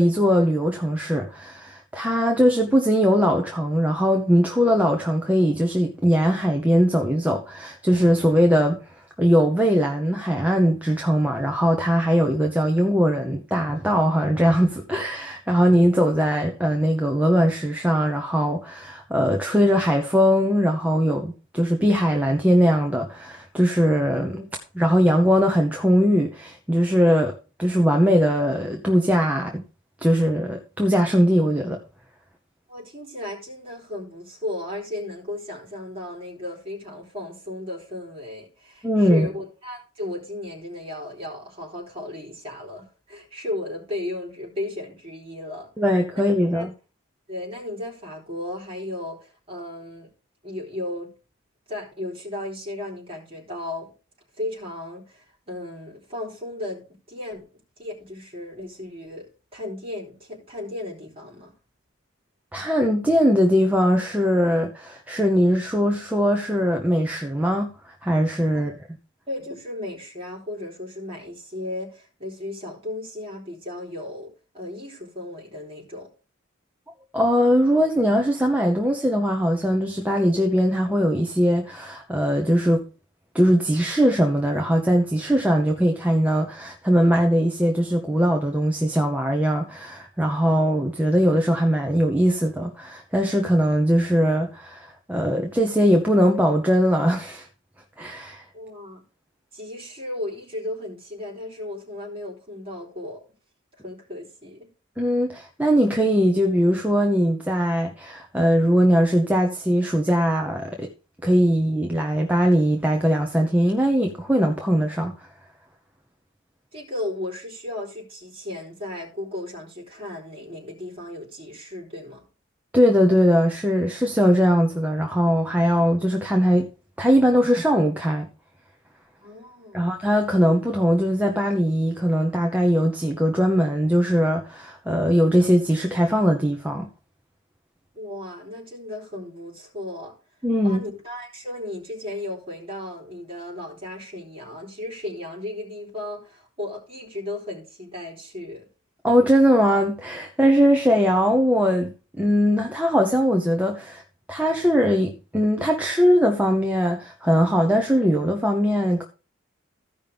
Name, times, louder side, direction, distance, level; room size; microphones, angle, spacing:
voice 1, 0.0-8.8 9.2-24.4 24.7-29.6 30.0-31.8 38.8-39.3 45.8-46.7 62.5-68.7 77.1-82.8 83.3-97.5 98.0-98.4 105.0-110.9 111.2-115.1 122.7-126.7 127.0-128.3 129.7-136.9 140.4-140.8 149.0-151.9 152.2-154.0 154.3-159.0, equal, 5° right, 0.8 m, -20 dB
voice 2, 32.7-45.7 46.5-46.7 47.3-50.1 50.4-51.1 51.7-53.9 54.4-57.5 57.8-61.5 68.5-68.7 69.3-76.1 98.5-99.0 99.5-103.2 103.8-104.7 116.7-122.2 129.2-129.9 137.9-140.1 140.6-148.7, left 1 dB, 30° right, 3.5 m, -35 dB
15.5 x 5.4 x 3.4 m
head